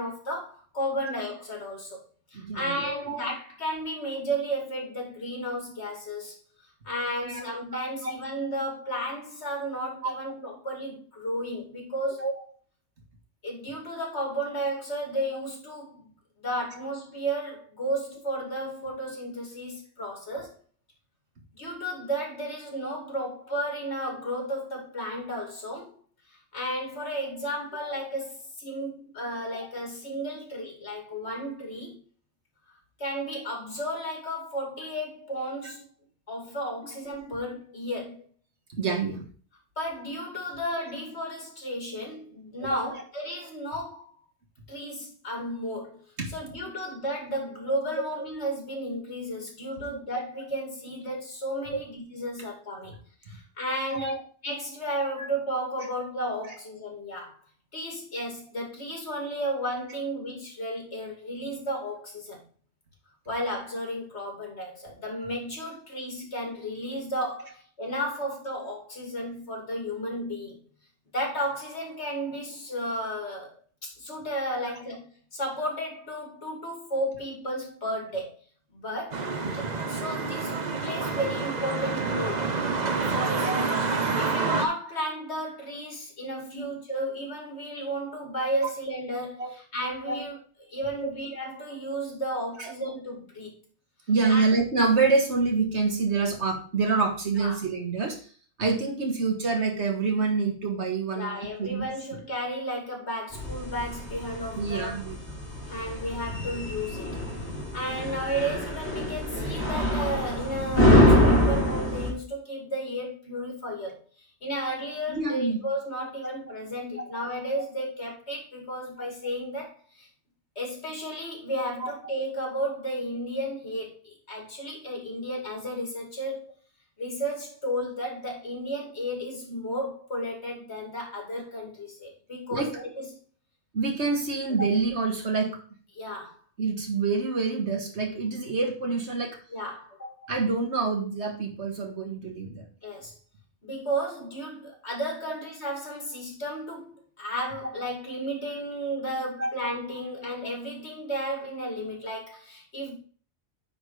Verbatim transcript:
of the carbon dioxide also, and that can be majorly affect the greenhouse gases. And sometimes even the plants are not even properly growing because it- due to the carbon dioxide they used to, the atmosphere goes for the photosynthesis process. Due to that there is no proper in a growth of the plant also. And for example, like a sim uh, like a single tree, like one tree can be absorb like a forty-eight pounds of oxygen per year. Yeah, yeah. But due to the deforestation, now there is no trees are more. So due to that, the global warming has been increases. Due to that, we can see that so many diseases are coming. And next, we have to talk about the oxygen. Yeah, trees. Yes, the trees only are one thing which re- uh, release the oxygen while absorbing carbon dioxide. The mature trees can release the enough of the oxygen for the human being. That oxygen can be uh, suit, uh, like uh, supported to two to four people per day. But so this one plays very important role in deforestation. If we not plant the trees in a future, even we'll want to buy a cylinder, and we even we have to use the oxygen to breathe. Yeah, yeah. And Like nowadays, only we can see there is ox- there are oxygen yeah, cylinders. I think in future, like everyone need to buy one yeah, oxygen. everyone should carry like a bag, school bags behind of Yeah, them, and we have to use it. And nowadays, even we can see that uh, in a rich people home, they used to keep the air purifier. In a earlier, yeah, it was not even present. It nowadays they kept it because by saying that, especially we have to take about the Indian air. Actually, uh, Indian as a researcher, research told that the Indian air is more polluted than the other countries' air because like it is, we can see in Delhi also, like yeah, it's very very dust. Like it is air pollution. Like yeah, I don't know how the people are going to live there. Yes, because due other countries have some system to have like limiting the planting and everything there in a limit. Like if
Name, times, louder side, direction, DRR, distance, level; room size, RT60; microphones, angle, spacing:
voice 1, 0.0-2.0 2.3-6.4 6.8-12.2 13.4-16.1 16.4-20.5 21.6-25.9 26.3-32.0 33.0-35.8 36.3-38.2 39.8-44.1 44.7-53.0 53.2-57.4 57.7-62.4 63.3-70.6 71.1-73.5 73.8-78.4 78.7-82.6 82.9-83.7 84.2-90.4 90.7-93.5 94.3-94.5 97.3-97.6 101.2-105.0 105.7-107.2 107.7-120.1 120.6-126.5 127.0-133.1 135.9-136.4 139.5-140.1 142.8-143.1 143.6-152.9, equal, 75° left, 1 dB, 2.9 m, -33 dB
voice 2, 2.3-3.3 7.2-7.4 8.0-8.2 8.5-8.6 10.0-10.1 12.2-12.3 18.8-18.9 35.6-35.7 37.3-37.4 38.7-39.3 42.6-42.9 46.2-46.3 51.7-51.8 53.9-54.2 81.2-81.3 83.4-83.7 86.5-86.7 88.6-88.7 89.4-89.5 90.1-90.3 91.0-91.1 92.6-92.7 94.1-98.3 98.6-101.8 104.5-105.2 115.1-115.6 117.0-117.1 119.0-119.1 121.8-121.9 132.5-132.8 133.7-135.6 136.6-139.4 140.3-142.7 145.3-145.4 149.4-149.5, right 4 dB, 80° right, 2 dB, 2.0 m, -27 dB
sound 1, 79.1-84.7, right 4 dB, 40° right, 1.0 m, -28 dB
sound 2, 103.3-112.1, left 1 dB, 25° left, 3.6 m, -25 dB
9.3 x 4.2 x 4.9 m, 0.41 s
omnidirectional pair, 1.1 m